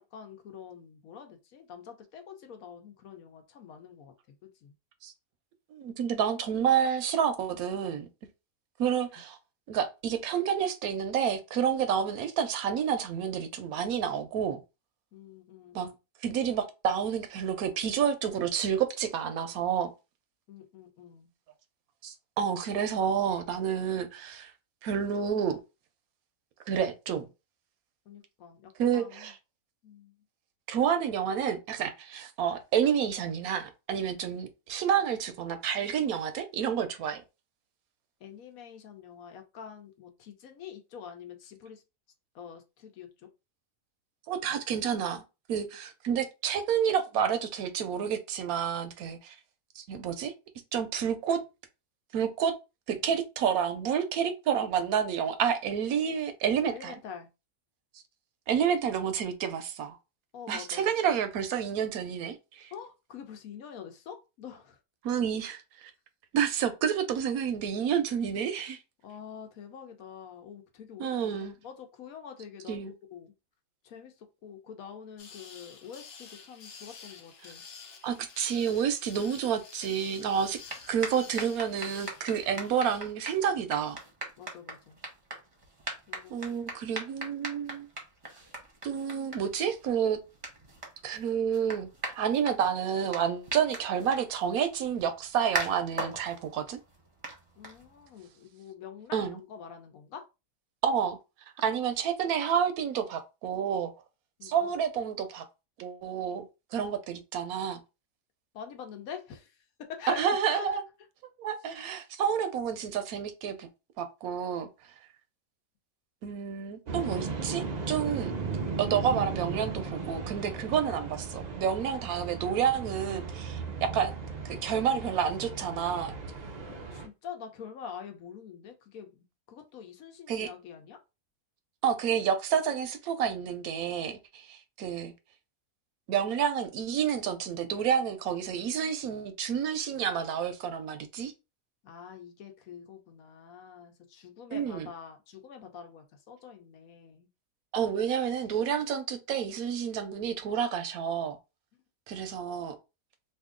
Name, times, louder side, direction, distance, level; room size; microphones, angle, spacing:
voice 1, 0.0-4.1 4.4-4.7 15.1-16.0 20.5-21.3 28.1-29.3 29.8-30.2 38.2-41.8 42.3-43.3 56.7-57.3 60.3-60.9 62.7-64.8 69.0-73.3 73.8-77.6 84.4-85.0 86.1-86.3 97.5-100.2 104.4-104.7 108.5-110.2 110.4-110.6 111.7-111.9 126.7-131.0 141.8-147.3, left 7 dB, 75° left, 1.2 m, -46 dB
voice 2, 5.7-8.1 8.8-9.4 9.7-14.6 15.7-15.9 16.2-19.9 22.0-24.5 24.8-25.6 26.7-27.3 28.8-29.3 30.7-37.2 44.3-45.2 45.5-49.4 49.8-50.3 50.7-51.4 52.1-52.5 52.9-57.0 58.5-60.0 60.5-62.7 65.0-65.9 66.3-68.8 71.0-71.6 72.7-72.9 77.4-77.5 78.0-84.0 86.3-87.9 88.8-90.2 91.0-96.8 99.1-99.4 100.8-101.2 101.6-103.9 104.4-105.5 105.8-106.5 106.7-107.8 110.1-110.8 111.4-113.7 114.0-114.7 116.2-118.3 118.8-124.1 124.4-126.1 130.3-130.5 131.8-135.1 136.1-141.3 144.5-144.9 147.7-151.4 152.1-152.7, right 8 dB, 80° right, 1.1 m, -29 dB
sound 1, 75.2-83.0, left 5 dB, 55° left, 0.7 m, -49 dB
sound 2, 80.4-98.2, right 2 dB, 25° right, 0.9 m, -41 dB
sound 3, 116.9-127.1, right 4 dB, 60° right, 0.4 m, -36 dB
2.9 x 2.6 x 3.6 m
omnidirectional pair, 1.5 m